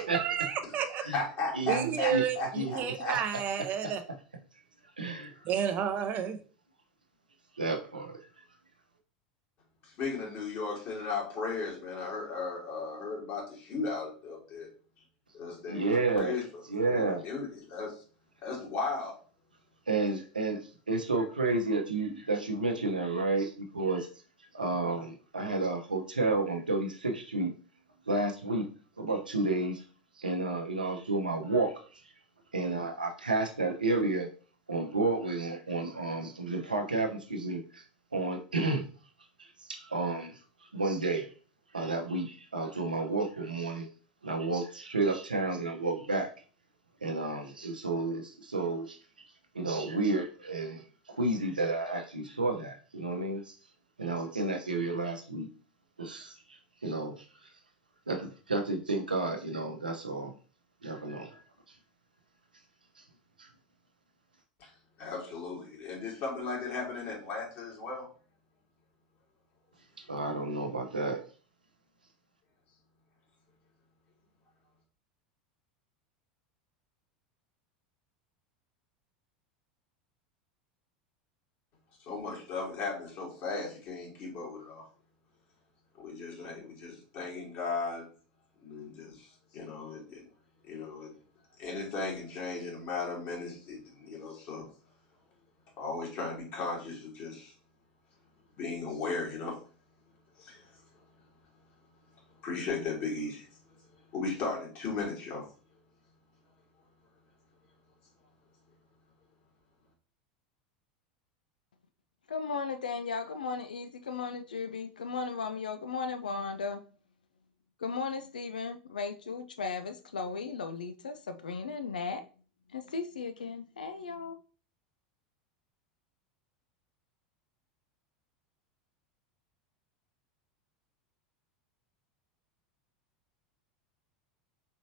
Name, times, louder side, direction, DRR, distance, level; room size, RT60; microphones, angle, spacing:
voice 1, 0.0-1.0 1.7-4.0 5.4-6.4, right 8 dB, 40° right, 8 dB, 0.6 m, -31 dB
voice 2, 1.0-3.1 9.8-14.7 15.3-15.9 16.1-16.4 16.9-18.0 18.4-19.2 64.6-64.7 65.0-68.1 82.1-84.8 86.0-88.1 88.6-90.2 90.6-91.1 91.6-94.6 95.8-97.5 98.6-99.5 100.4-100.7 102.4-103.5 104.1-105.5, left 3 dB, 45° left, -2 dB, 2.2 m, -36 dB
voice 3, 1.5-2.2 2.5-2.7 3.0-3.2 3.8-3.9 5.0-5.5 7.6-8.2 15.7-16.4 16.7-17.2 19.9-20.6 20.9-24.1 24.5-27.5 28.1-28.7 29.0-29.8 30.2-32.0 32.5-34.3 34.7-37.8 38.1-38.8 39.4-41.3 41.7-43.9 44.2-46.3 47.0-49.0 49.5-50.8 51.1-53.5 54.0-55.5 56.0-57.3 58.1-60.3 60.8-61.4 63.4-63.5 70.0-71.2, right 3 dB, 85° right, 4 dB, 0.8 m, -31 dB
voice 4, 112.3-116.8 117.8-122.2 122.7-124.4, left 5 dB, 80° left, 9 dB, 0.4 m, -36 dB
4.4 x 4.0 x 2.8 m, 0.39 s
figure-of-eight pair, 80°, 5 cm